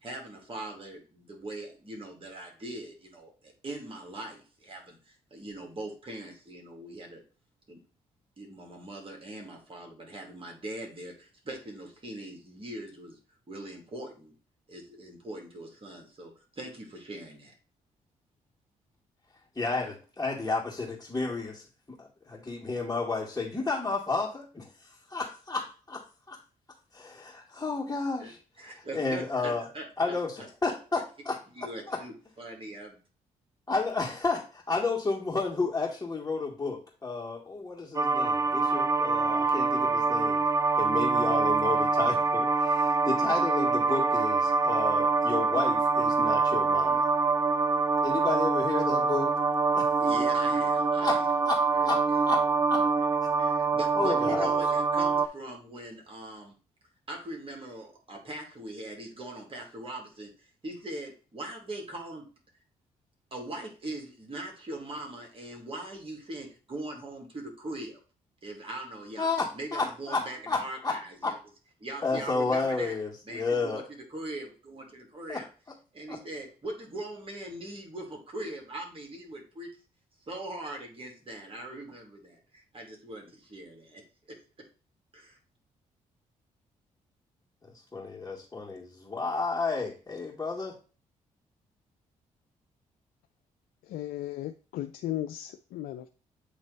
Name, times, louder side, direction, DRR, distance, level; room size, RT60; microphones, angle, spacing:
voice 1, 0.0-7.2 7.7-7.8 8.4-13.2 13.5-14.3 14.7-17.5 28.2-30.2 31.5-33.0 50.0-51.2 51.7-51.9 53.4-56.6 57.1-62.3 63.3-68.0 68.4-69.3 69.5-71.3 71.8-72.9 73.2-75.5 75.9-79.7 80.3-84.0 84.3-84.4 85.1-85.4, right 1 dB, 40° right, 1 dB, 2.6 m, -41 dB
voice 2, 19.6-21.6 22.0-26.4 26.9-28.4 28.6-29.6 30.0-31.4 31.9-32.0 33.7-40.4 40.8-47.1 48.0-49.3 49.7-49.9 51.0-51.2 51.4-51.6 51.8-52.0 52.3-52.4 52.7-52.8 54.0-54.5 69.2-71.0 71.2-71.3 72.0-73.8 75.3-75.4 76.1-76.2 87.9-90.7, left 3 dB, 20° left, -4 dB, 2.0 m, -32 dB
sound 1, 38.0-55.3, right 4 dB, 20° right, 0.6 m, -25 dB
voice 3, 93.8-96.1, left 13 dB, 80° left, 7 dB, 0.4 m, -36 dB
8.2 x 3.2 x 4.0 m, 0.36 s
supercardioid pair, 55°, 15 cm